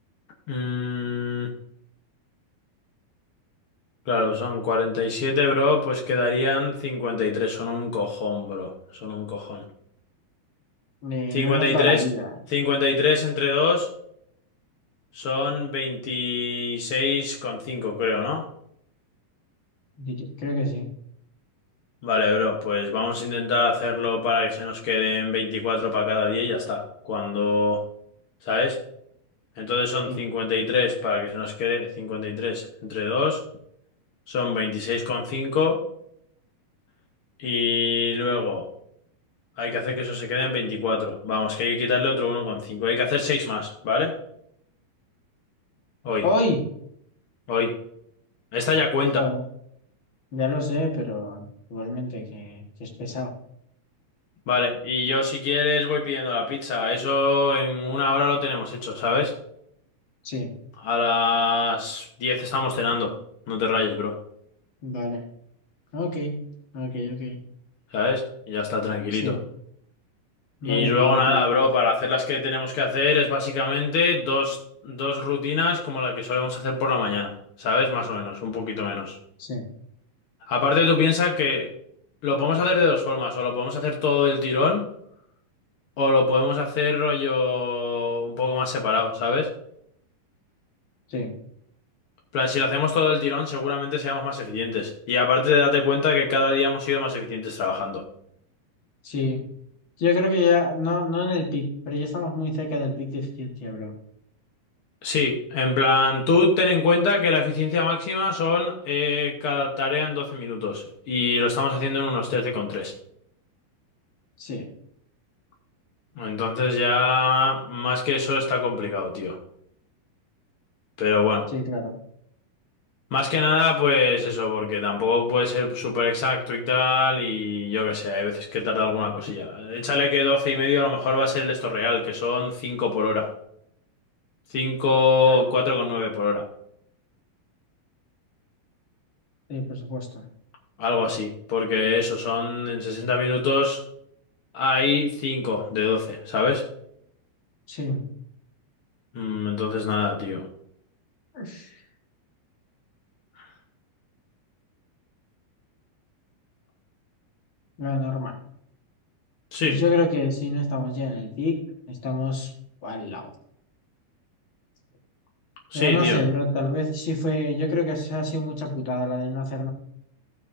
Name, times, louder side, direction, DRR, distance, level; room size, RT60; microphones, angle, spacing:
voice 1, 0.5-1.5 4.1-8.7 9.0-9.6 11.3-12.0 12.5-13.9 15.1-18.4 22.0-27.8 28.4-28.8 29.6-33.4 34.3-35.8 37.4-38.7 39.6-44.1 46.0-46.3 47.5-47.7 48.5-49.2 54.5-59.3 60.8-63.1 63.5-64.1 67.9-69.4 70.6-74.6 74.8-77.3 77.6-79.2 80.5-81.7 82.2-84.8 86.0-89.5 92.3-98.0 105.0-112.9 116.2-119.4 121.0-121.5 123.1-133.3 134.5-136.4 140.8-143.8 144.5-146.6 149.1-150.4 159.5-159.8 165.7-166.2, left 4 dB, 70° left, 0 dB, 1.3 m, -24 dB
voice 2, 11.0-12.3 20.0-20.9 30.1-30.2 46.2-46.6 49.1-49.4 50.3-53.3 60.2-60.5 64.8-65.2 65.9-67.3 69.1-69.4 70.6-71.6 79.4-79.6 91.1-91.3 99.0-99.4 100.0-103.9 114.4-114.7 121.5-122.0 135.3-135.4 139.5-140.2 147.7-148.0 151.3-151.8 157.8-158.4 159.6-161.6 161.9-162.5 162.8-163.3 165.7-169.7, left 2 dB, 45° left, 1 dB, 1.8 m, -27 dB
15.0 x 7.3 x 2.7 m, 0.70 s
omnidirectional pair, 4.3 m